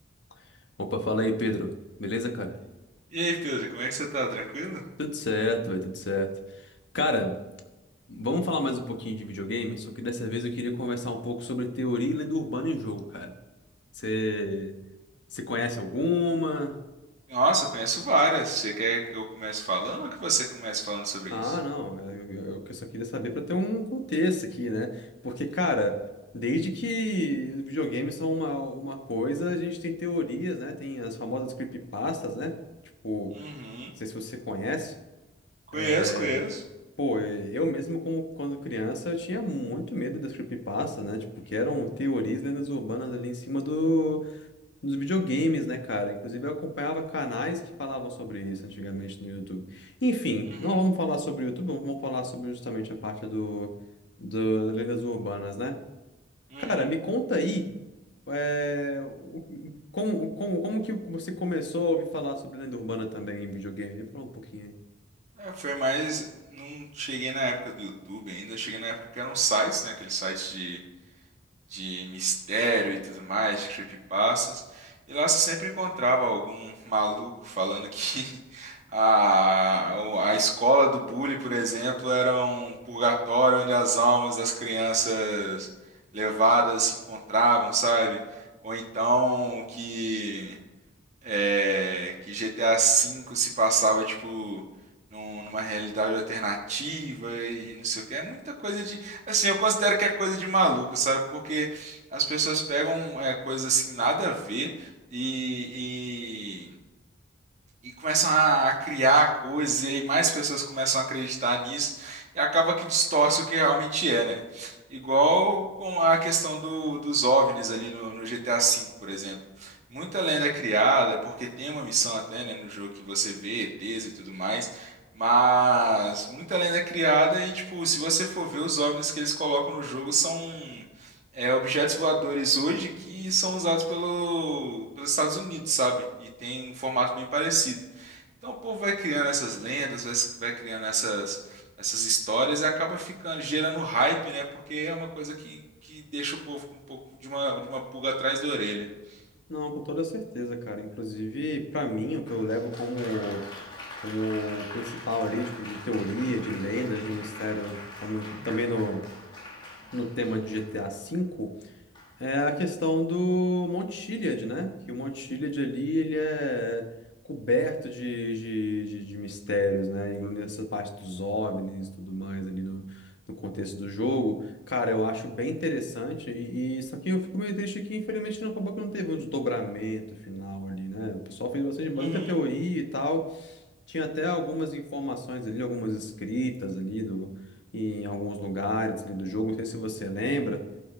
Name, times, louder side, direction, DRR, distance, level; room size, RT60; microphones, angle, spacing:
voice 1, 0.8-1.7 2.0-2.6 5.0-6.3 6.9-7.3 8.1-13.3 14.0-14.7 15.3-16.8 21.3-26.0 26.3-32.6 33.0-33.3 34.0-34.9 35.7-36.4 37.0-44.4 44.8-53.7 54.2-55.8 56.6-57.7 58.3-64.7 149.5-153.5 154.0-159.0 159.9-161.5 162.2-166.9 167.3-172.9 173.3-174.4 174.7-183.5 183.9-187.3 187.7-190.6, left 1 dB, 70° left, 6 dB, 1.2 m, -30 dB
voice 2, 3.1-4.8 17.3-21.6 33.3-33.9 35.7-36.6 56.5-56.8 65.4-66.3 66.5-70.8 71.7-85.7 86.1-90.6 91.2-94.6 95.1-106.7 107.8-148.9 182.0-182.3, right 2 dB, 40° right, 0 dB, 1.3 m, -27 dB
Applause, 152.3-161.1 162.0-162.4, left 2 dB, 25° left, 1.4 m, -43 dB
16.0 x 5.6 x 4.3 m, 1.1 s
head